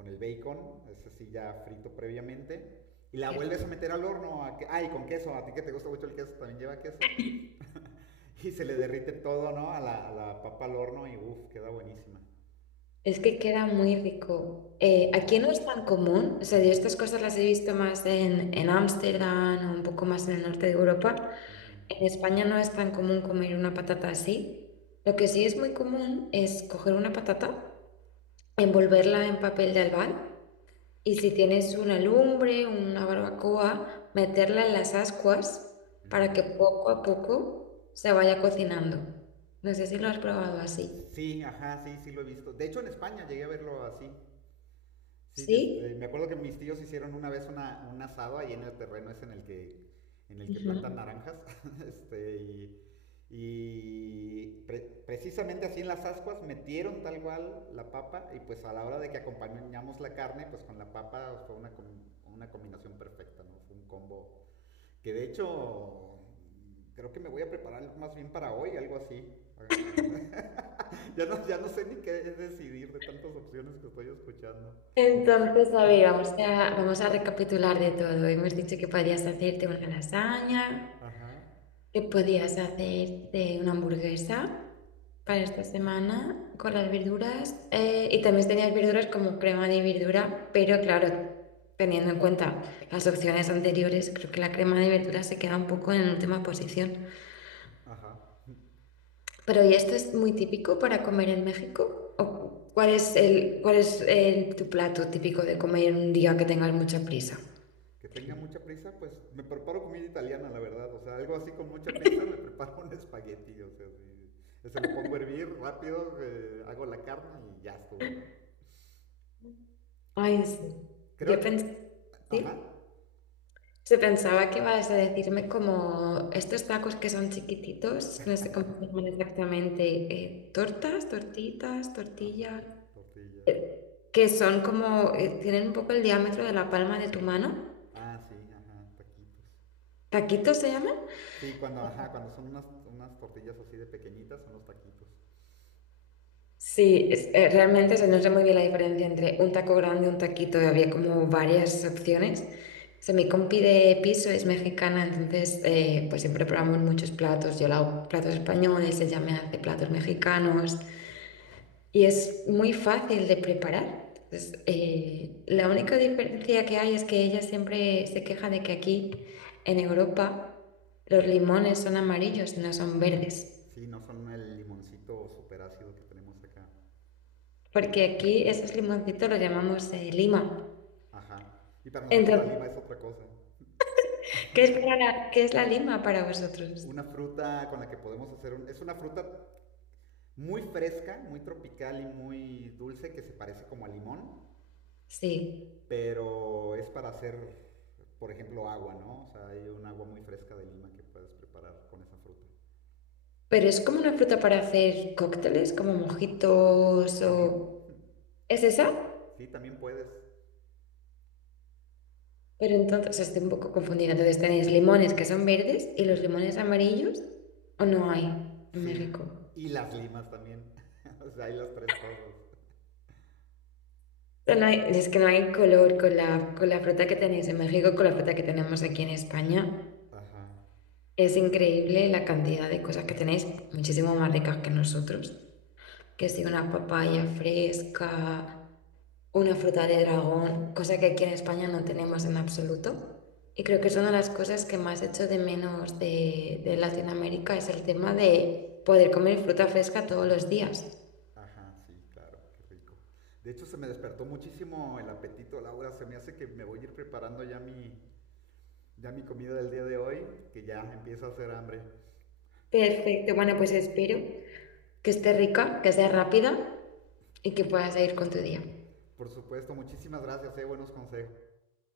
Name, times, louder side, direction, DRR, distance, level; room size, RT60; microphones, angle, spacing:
voice 1, 0.0-2.7 3.1-7.1 7.7-12.2 15.2-15.3 21.5-21.9 36.0-36.4 40.9-44.2 45.4-49.7 50.3-52.7 53.3-64.3 65.0-74.7 75.8-76.0 81.0-81.5 97.9-98.6 108.1-114.3 114.6-118.3 118.7-118.9 121.2-121.5 122.3-122.6 128.2-128.3 128.6-128.7 132.2-132.6 132.9-133.5 137.9-138.9 139.2-139.3 141.4-144.9 173.7-176.7 181.1-181.5 181.8-183.3 183.6-183.7 186.8-189.4 190.4-194.4 195.9-197.6 198.2-201.3 201.5-202.4 207.3-207.6 207.9-208.0 209.4-210.2 218.8-219.1 219.6-220.7 221.0-222.3 230.1-230.6 251.4-252.4 252.7-252.8 253.4-257.9 259.0-261.9 269.2-271.3, right 6 dB, 35° right, 11 dB, 4.1 m, -40 dB
voice 2, 13.1-14.5 14.8-24.5 25.1-27.5 28.6-30.2 31.1-35.5 36.1-37.5 38.0-39.0 39.6-40.9 45.5-45.7 50.5-50.8 69.7-70.1 75.0-80.8 81.9-83.1 83.3-84.5 85.3-91.2 91.8-97.7 99.5-101.9 102.2-107.4 112.0-112.2 118.0-118.1 119.4-119.5 120.2-120.8 121.2-121.6 122.3-122.5 123.9-132.6 133.5-133.6 134.1-137.6 140.1-141.5 146.7-161.6 161.9-163.9 164.3-170.4 171.1-173.4 177.7-180.5 182.1-182.4 184.0-186.8 195.2-195.5 203.5-207.6 208.5-209.0 212.6-217.2 217.8-218.4 218.7-219.3 224.5-229.7 231.2-235.3 235.8-238.5 239.3-243.0 243.6-248.5 248.9-250.8 262.7-264.2 264.5-264.6 265.0-266.6 267.4-268.6, left 9 dB, 50° left, 12 dB, 4.1 m, -26 dB
27.5 x 24.5 x 7.5 m, 0.94 s
cardioid pair, 135°, 32 cm